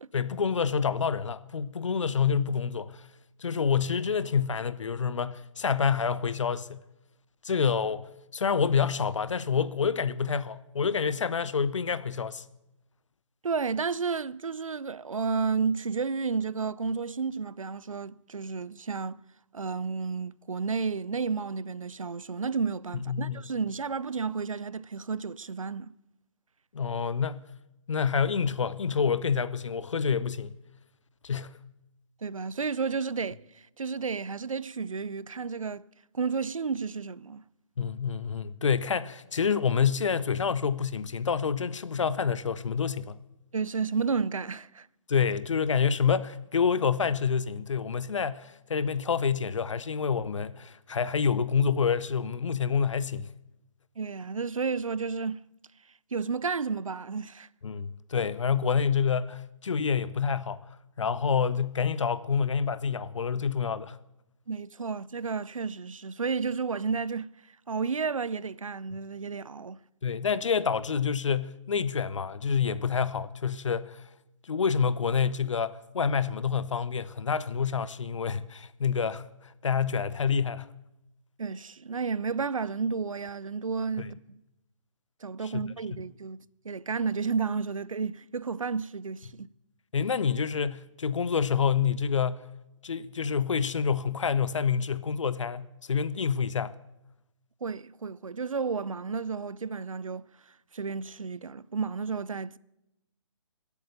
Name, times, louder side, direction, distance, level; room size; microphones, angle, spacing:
voice 1, 0.1-3.1 3.4-6.8 7.4-12.4 22.9-23.4 26.7-27.4 27.9-30.5 31.2-31.5 37.8-43.2 45.1-53.3 57.6-60.6 61.0-64.0 70.0-74.0 74.4-80.7 84.0-84.1 85.4-85.7 89.9-92.5 92.8-96.7, left 6 dB, 65° left, 0.8 m, -28 dB
voice 2, 13.4-19.2 19.5-25.9 32.2-33.4 33.8-35.9 36.1-37.4 43.5-44.9 54.0-55.5 56.1-57.5 64.5-67.3 67.7-69.8 81.4-84.4 85.2-89.5 97.6-100.3 100.7-102.6, right 5 dB, 85° right, 0.5 m, -32 dB
23.5 x 8.4 x 6.8 m
figure-of-eight pair, 140°, 17 cm